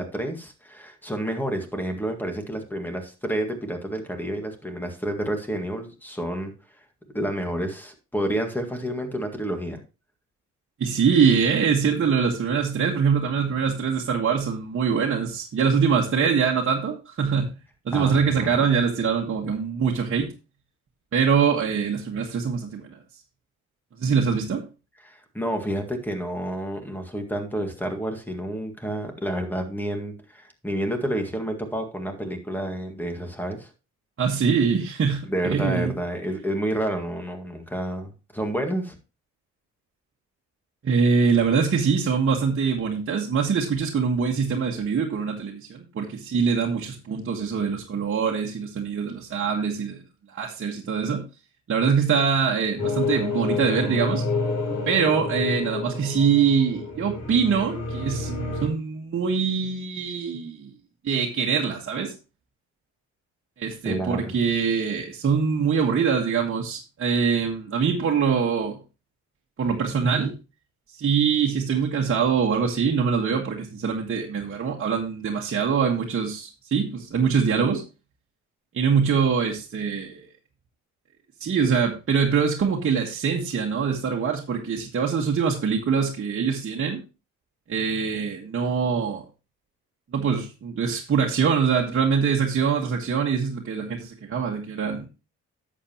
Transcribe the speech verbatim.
tres son mejores. Por ejemplo, me parece que las primeras tres de Piratas del Caribe y las primeras tres de Resident Evil son las mejores. Podrían ser fácilmente una trilogía. Y sí, eh, es cierto, lo de las primeras tres, por ejemplo, también las primeras tres de Star Wars son muy buenas. Ya las últimas tres, ya no tanto. Las últimas tres que Ah, sacaron ya les tiraron como que mucho hate. Pero eh, las primeras tres son bastante buenas. No sé si las has visto. no, fíjate que no, no soy tanto de Star Wars y nunca, la verdad, ni en, ni viendo televisión me he topado con una película de, de esas, ¿sabes? Ah, sí. De verdad, de Ok. verdad, es, es muy raro, no, no, nunca. ¿Son buenas? Eh, la verdad es que sí, son bastante bonitas, más si lo escuchas con un buen sistema de sonido y con una televisión, porque sí le da muchos puntos eso de los colores y los sonidos de los sables y de los blasters y todo eso. La verdad es que está eh, bastante bonita de ver, digamos, pero eh, nada más que sí, yo opino que es, son muy de quererla, ¿sabes? Este, Claro. porque son muy aburridas, digamos. Eh, a mí por lo por lo personal, sí, si estoy muy cansado o algo así, no me los veo porque sinceramente me duermo. Hablan demasiado, hay muchos, sí, pues hay muchos diálogos y no hay mucho, este, sí, o sea, pero, pero es como que la esencia, ¿no? De Star Wars, porque si te vas a las últimas películas que ellos tienen, eh, no, no, pues es pura acción, o sea, realmente es acción tras acción y eso es lo que la gente se quejaba de que eran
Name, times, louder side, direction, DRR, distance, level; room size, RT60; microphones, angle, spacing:
voice 1, 0.0-6.5 7.1-9.8 17.9-18.6 25.0-33.7 35.2-39.0 63.8-64.3, right 1 dB, 5° left, 5 dB, 1.9 m, -29 dB
voice 2, 10.8-17.5 17.8-20.3 21.1-22.9 24.0-24.6 34.2-35.9 40.8-50.0 50.3-51.2 51.7-54.2 54.9-60.7 61.0-62.1 63.6-68.8 69.6-70.3 70.9-77.8 78.7-80.2 81.4-87.0 87.7-89.2 90.1-95.1, right 6 dB, 45° right, -2 dB, 1.5 m, -23 dB
Short eerie chorus, 52.8-58.7, left 3 dB, 55° left, 3.1 m, -29 dB
11.0 x 7.6 x 3.0 m, 0.30 s
cardioid pair, 90°, 30 cm